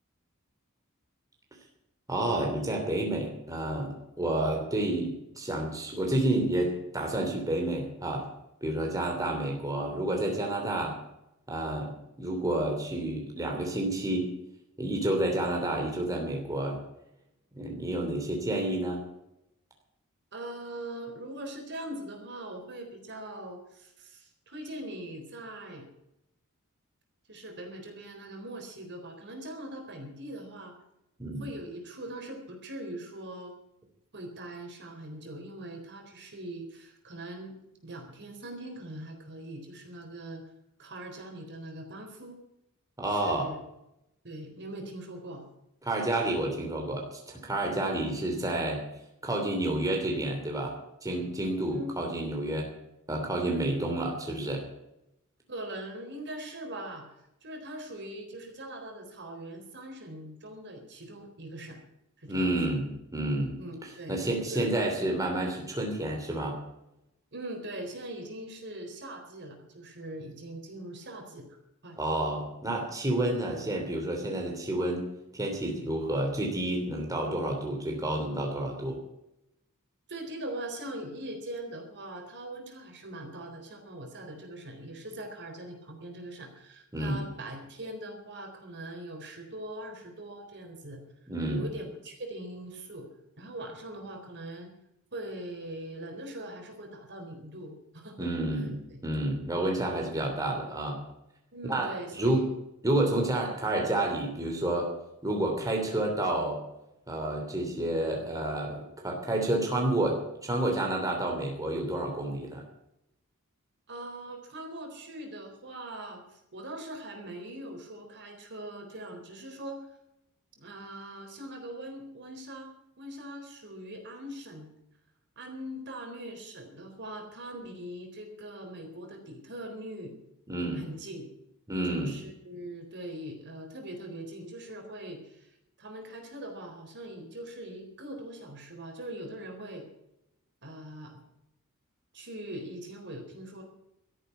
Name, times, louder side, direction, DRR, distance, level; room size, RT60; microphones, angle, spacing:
voice 1, 2.1-8.3 8.6-11.0 11.5-14.3 14.8-16.8 17.5-19.0 31.2-31.5 43.0-43.5 45.8-48.8 49.2-50.7 51.0-52.7 53.1-54.7 62.3-63.6 64.1-66.6 72.0-75.1 75.3-79.0 86.9-87.2 91.3-91.6 98.2-98.8 99.0-101.0 101.7-102.5 102.8-104.9 105.2-106.6 107.1-112.6 130.5-130.8 131.7-132.2, right 1 dB, 15° right, 1 dB, 3.1 m, -30 dB
voice 2, 20.3-25.9 27.3-30.7 31.4-33.5 34.1-37.5 37.8-40.4 40.8-42.4 43.1-43.6 44.2-45.4 48.0-48.2 51.7-52.0 53.5-53.7 55.5-57.0 57.4-61.8 62.2-62.6 63.6-64.2 64.4-64.7 67.3-71.5 71.8-72.0 80.1-91.0 91.5-93.1 93.4-94.7 95.1-98.3 98.9-99.0 100.2-100.4 101.5-102.4 113.9-119.8 120.6-124.7 125.4-130.1 130.7-131.3 131.8-135.5 135.8-139.8 140.6-141.2 142.1-143.6, right 1 dB, 55° right, 4 dB, 3.9 m, -41 dB
13.5 x 11.0 x 8.2 m, 0.85 s
head